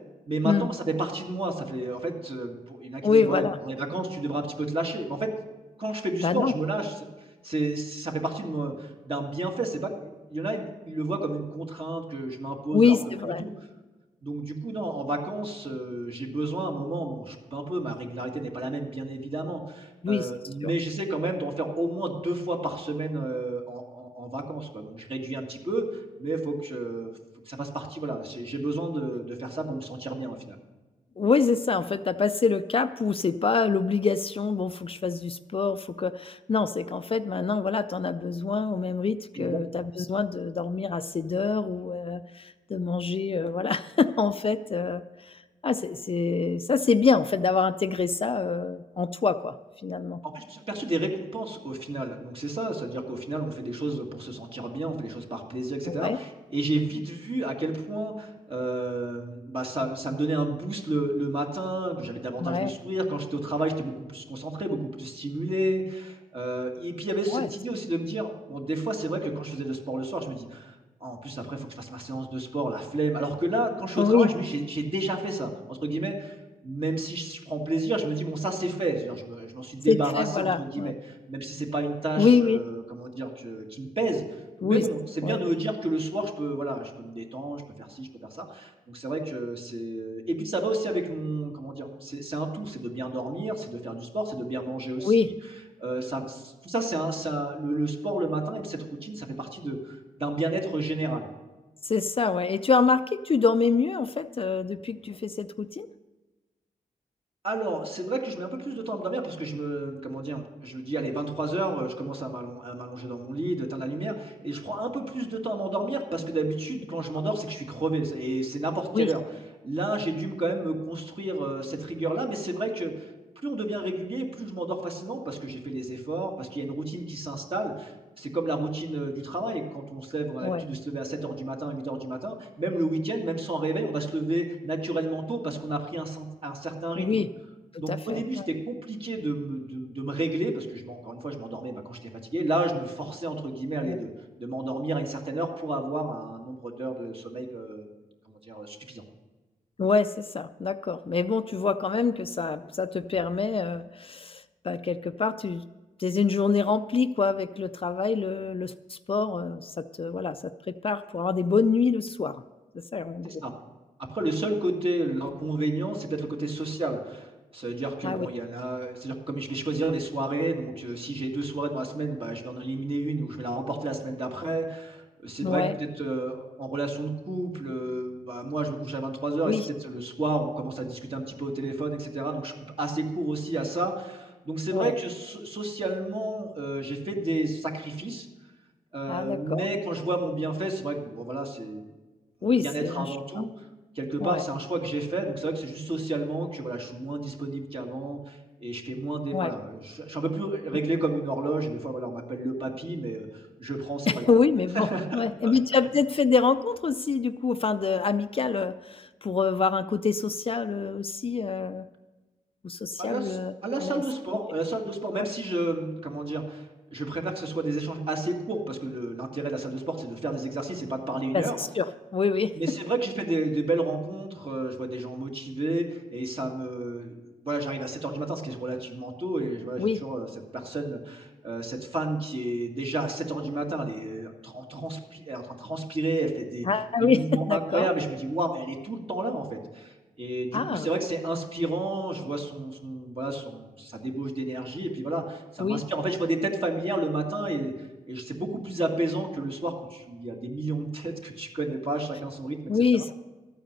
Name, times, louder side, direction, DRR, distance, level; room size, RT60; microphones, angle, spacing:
voice 1, 0.3-5.3 5.8-13.0 13.2-13.5 14.2-27.1 27.5-30.6 39.3-39.6 50.2-70.8 71.0-76.4 76.6-84.2 84.6-95.3 95.8-101.3 107.4-119.2 119.6-123.1 123.4-137.2 137.8-144.1 144.4-147.9 148.3-149.0 163.2-163.5 164.0-188.3 188.9-191.8 192.6-193.7 194.0-204.3 204.7-205.6 213.0-221.6 222.6-227.2 227.4-230.3 230.5-236.7 237.0-253.1, right 2 dB, 40° right, 1 dB, 2.0 m, -31 dB
voice 2, 3.0-3.6 6.2-6.5 12.7-13.4 20.0-20.3 20.6-20.7 31.2-49.5 49.8-50.2 55.9-56.2 62.4-62.7 67.3-67.5 74.0-74.3 79.9-80.9 82.2-82.6 84.6-84.8 85.2-85.5 95.0-95.3 101.8-105.9 118.9-119.1 130.4-130.6 137.0-137.3 137.7-138.5 143.8-144.0 149.8-155.6 156.0-162.4 162.7-163.4 168.0-168.3 175.4-175.7 179.4-179.7 184.7-184.9 189.1-189.6 192.4-193.5 194.2-194.4 199.3-199.5 204.1-211.9 212.6-213.5 213.8-214.0 221.3-222.6 229.8-230.0 236.7-237.9 240.5-240.9 245.6-245.8 252.7-253.1, left 5 dB, 40° left, 11 dB, 0.4 m, -26 dB
13.0 x 9.1 x 6.7 m, 1.2 s
wide cardioid pair, 110°, 14 cm